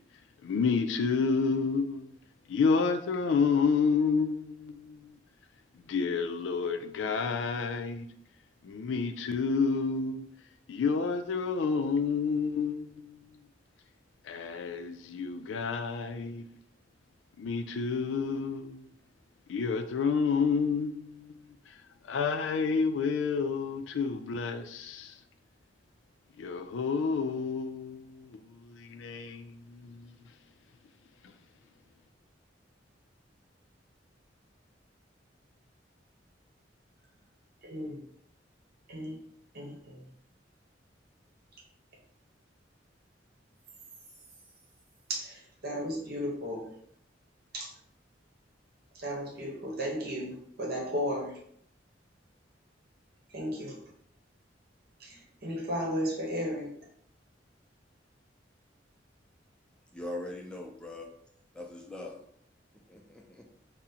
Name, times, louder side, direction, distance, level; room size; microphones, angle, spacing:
voice 1, 0.4-2.1 2.5-5.2 5.8-8.1 8.6-10.3 10.7-13.4 14.2-16.4 17.4-18.8 19.5-21.5 22.1-25.2 26.4-30.1, left 5 dB, 90° left, 0.3 m, -30 dB
voice 2, 37.6-38.0 38.9-39.2 39.5-40.1 45.1-46.7 47.5-47.7 48.9-51.4 53.3-53.8 55.0-56.7, equal, 55° right, 0.9 m, -34 dB
voice 3, 59.9-61.1 61.5-62.2 62.9-63.5, left 1 dB, 5° left, 0.3 m, -41 dB
3.6 x 2.0 x 2.8 m
head